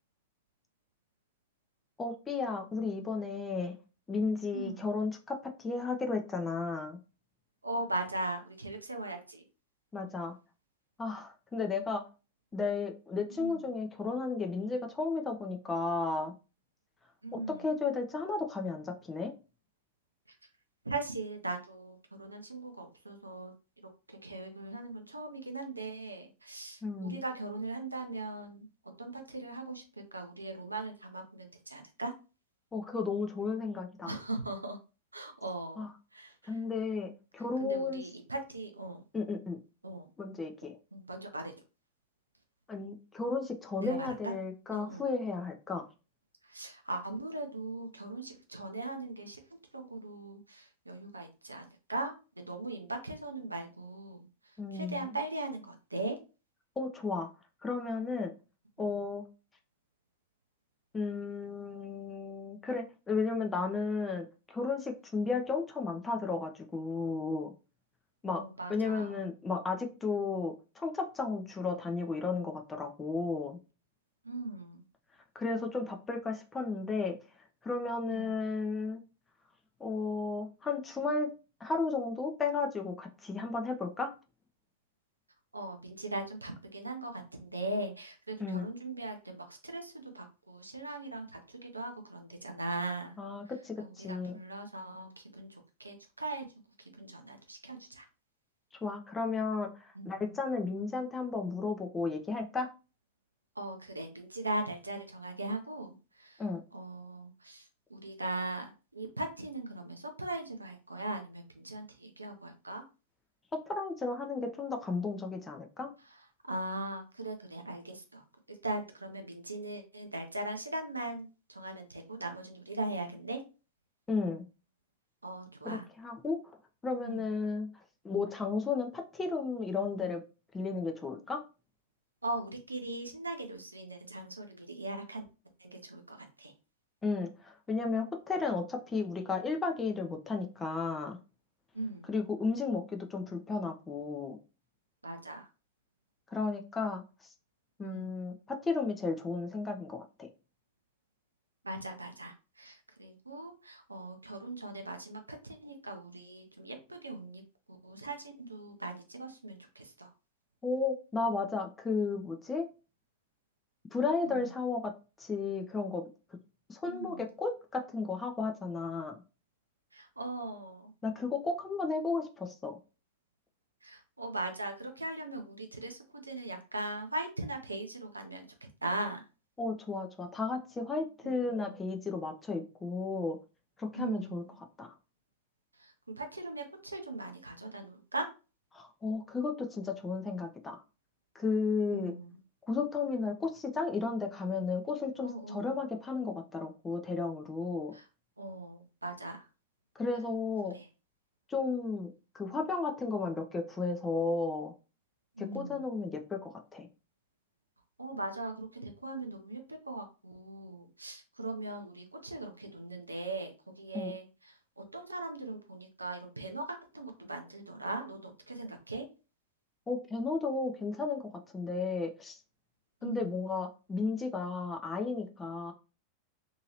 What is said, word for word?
어, 삐야, 우리 이번에 민지 응. 결혼 축하 파티 하기로 했잖아. 어, 맞아. 우리 계획 세워야지. 맞아. 아, 근데 내가 내, 내 친구 중에 결혼하는 게 민지가 처음이다 보니까 어떻게 음. 해줘야 될지 하나도 감이 안 잡히네. 사실 나도 결혼한 친구가 없어서 이렇게 계획을 하는 건 처음이긴 한데, 음. 우리가 결혼을 한다면 어떤 파티를 하고 싶을까? 우리의 로망을 담아보면 되지 않을까? 어, 그거 너무 좋은 생각이다. 어. 아, 근데 그, 근데 우리 결혼식, 이 파티, 어, 응, 응, 응. 어, 먼저 얘기해. 음, 먼저 말해줘. 아니, 결혼식 전에 내가 해야 말할까? 될까, 응. 후에 해야 할까? 아무래도 결혼식 전에 하는 게 시간적으로 여유가 있지 않을까? 근데 너무 임박해서는 말고 최대한 음. 빨리 하는 거 어때? 어, 좋아. 그러면은, 어, 음, 그래. 왜냐면 나는 결혼식 준비할 게 엄청 많다 들어가지고, 막, 어, 맞아. 왜냐면은 막 아직도 청첩장 주러 다니고 이러는 것 같더라고. 음, 그래서 좀 바쁠까 싶었는데, 음. 그러면은, 어, 한 주말 하루 정도 빼가지고 같이 한번 해볼까? 어, 민지가 좀 바쁘긴 한 것 같은데, 그래도 응. 결혼 준비할 때 막 스트레스도 받고 신랑이랑 다투기도 하고 그런 데잖아. 아, 그치, 우리가 그치. 불러서 기분 좋게 축하해주고 기분 전환도 시켜주자. 좋아. 그러면 음. 날짜는 민지한테 한번 물어보고 얘기할까? 어, 그래. 민지가 날짜를 정하게 하고, 응. 어, 우리가 이 파티는 그러면 서프라이즈로 할 거야? 아니면 민지한테 얘기하고 할까? 서프라이즈로 하는 게 좀 더 감동적이지 않을까? 아, 그래, 그래, 알겠어. 일단 그러면 민지는 날짜랑 시간만 정하면 되고 나머지는 우리가 해야겠네? 응, 어, 좋아. 그렇게 하고, 음. 그러면은, 뭐, 장소는 파티룸 이런 데를 빌리는 게 좋을까? 어, 우리끼리 신나게 놀 수 있는 장소를 미리 예약하는 게 좋을 것 같아. 응, 왜냐면 호텔은 어차피 우리가 일 박 이 일을 못 하니까, 음, 그리고 음식 먹기도 좀 불편하고, 맞아. 그러니까, 음, 파티룸이 제일 좋은 생각인 것 같아. 맞아, 맞아. 그리고 어, 결혼 전에 마지막 파티니까 우리 좀 예쁘게 옷 입고 사진도 많이 찍었으면 좋겠어. 오, 나 맞아. 그, 뭐지? 브라이덜 음, 샤워 같이 그런 거, 그 손목에 음. 꽃 같은 거 하고 하잖아. 어, 나 그거 꼭 한번 해보고 싶었어. 어, 맞아. 그렇게 하려면 우리 드레스 코드는 약간 화이트나 베이지로 가면 좋겠다. 어, 좋아, 좋아. 다 같이 화이트나 베이지로 맞춰 입고, 그렇게 하면 좋을 것 음. 같다. 그럼 파티룸에 꽃을 좀 많이 가져다 놓을까? 어, 그것도 진짜 좋은 생각이다. 그, 음, 고속터미널 꽃시장 이런 데 가면은 꽃을 좀 어, 어, 저렴하게 파는 것 같더라고, 대령으로. 어, 맞아. 그래서 그래. 좀 그 화병 같은 것만 몇 개 구해서 이렇게 음. 꽂아놓으면 예쁠 것 같아. 어, 맞아. 그렇게 데코하면 너무 예쁠 것 같고. 그러면 우리 꽃을 그렇게 놓는데, 응. 거기에 어떤 사람들은 보니까 이런 배너 같은 것도 만들더라? 넌 어떻게 생각해? 어, 배너도 괜찮은 것 같은데, 근데 음, 뭔가 민지가 아이니까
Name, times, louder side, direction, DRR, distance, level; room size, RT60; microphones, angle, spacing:
voice 1, 2.0-3.7 4.1-7.0 9.9-10.4 11.0-12.0 12.5-16.3 17.3-19.3 26.8-27.2 32.7-34.2 35.8-35.9 36.5-38.0 39.1-39.6 40.2-40.8 42.7-45.9 54.6-55.2 56.8-57.3 57.6-58.3 58.8-59.2 60.9-67.5 68.2-68.4 68.7-73.6 75.3-77.1 77.6-79.0 79.8-81.3 81.6-84.1 88.4-88.7 93.2-94.4 98.8-102.7 106.4-106.6 113.7-115.9 124.1-124.4 125.6-127.7 128.0-130.2 130.5-131.4 137.0-141.2 142.0-144.4 146.3-147.0 147.8-150.3 160.6-162.7 163.9-164.9 165.2-166.0 166.7-169.2 171.0-172.8 179.6-183.4 183.8-184.9 188.7-190.8 191.3-192.1 192.7-197.9 200.0-200.7 201.5-204.7 205.4-206.9 213.9-214.1 219.9-222.4 223.0-225.7, left 4 dB, 15° left, 4 dB, 0.5 m, -34 dB
voice 2, 4.5-4.8 7.6-9.4 13.3-13.6 17.2-17.6 20.8-23.5 24.1-28.7 29.0-29.8 30.1-32.1 34.1-34.8 35.1-36.5 37.6-39.0 39.8-40.1 40.9-41.5 43.8-44.3 44.7-45.0 46.5-49.4 49.7-54.3 54.7-56.2 58.8-58.9 68.3-69.2 74.2-74.8 78.1-78.3 85.5-93.1 94.0-96.5 96.9-98.0 100.0-100.1 103.6-106.4 106.7-107.6 107.9-112.8 116.5-118.2 118.6-123.4 125.2-125.8 127.0-127.2 132.2-135.2 135.6-136.5 141.7-142.1 145.0-145.5 147.8-148.1 151.6-157.4 157.8-160.1 164.3-164.4 166.9-167.2 169.9-170.9 173.8-178.5 178.8-179.2 181.5-181.8 183.9-184.4 185.8-188.3 191.9-192.3 195.2-195.7 197.9-198.0 198.4-199.5 200.7-200.9 205.4-205.8 208.0-214.2 214.8-219.1 223.0-223.3, right 2 dB, 80° right, 5 dB, 0.5 m, -39 dB
2.8 x 2.7 x 2.9 m, 0.32 s
figure-of-eight pair, 90°, 0 cm